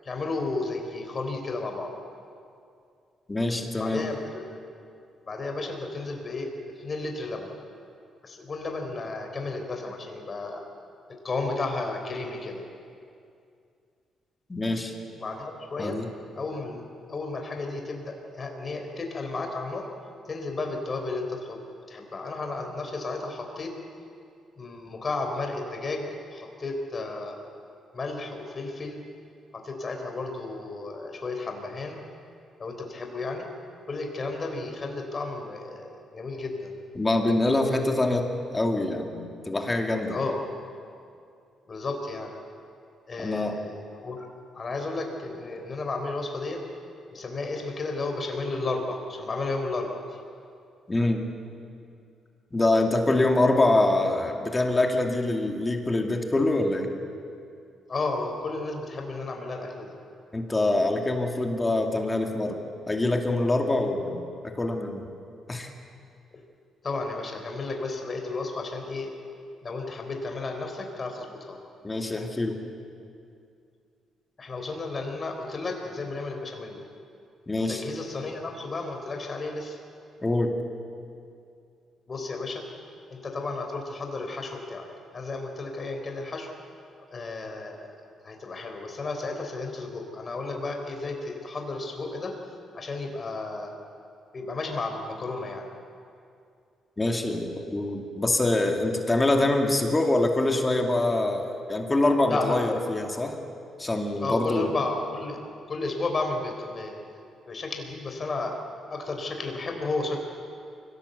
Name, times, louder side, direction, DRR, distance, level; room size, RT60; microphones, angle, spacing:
voice 1, 0.0-1.9 3.8-4.4 5.3-6.5 6.8-7.5 8.2-10.7 11.2-12.6 15.2-16.0 16.4-19.9 20.2-21.6 21.9-23.7 24.6-27.4 27.9-29.0 29.5-32.0 32.6-33.5 33.9-36.8 40.1-40.4 41.7-42.4 43.1-44.3 44.5-46.6 47.1-50.2 57.9-59.9 66.8-69.1 69.6-71.6 74.4-76.9 77.7-79.8 82.1-82.6 83.1-84.9 85.1-86.5 87.1-87.9 88.2-92.3 92.7-93.7 94.3-95.7 102.3-102.5 104.2-107.0 107.5-108.6 108.9-110.2, left 3 dB, 35° left, 3 dB, 4.1 m, -33 dB
voice 2, 3.3-4.1 14.5-14.9 15.8-16.1 37.0-40.2 43.2-43.6 50.9-51.3 52.5-56.9 60.3-62.6 62.9-65.1 65.5-65.7 71.8-72.6 77.5-77.8 80.2-80.5 97.0-103.4 103.8-104.7, left 2 dB, 20° left, 3 dB, 2.4 m, -25 dB
24.0 x 17.5 x 8.1 m, 2.4 s
cardioid pair, 90°, 0 cm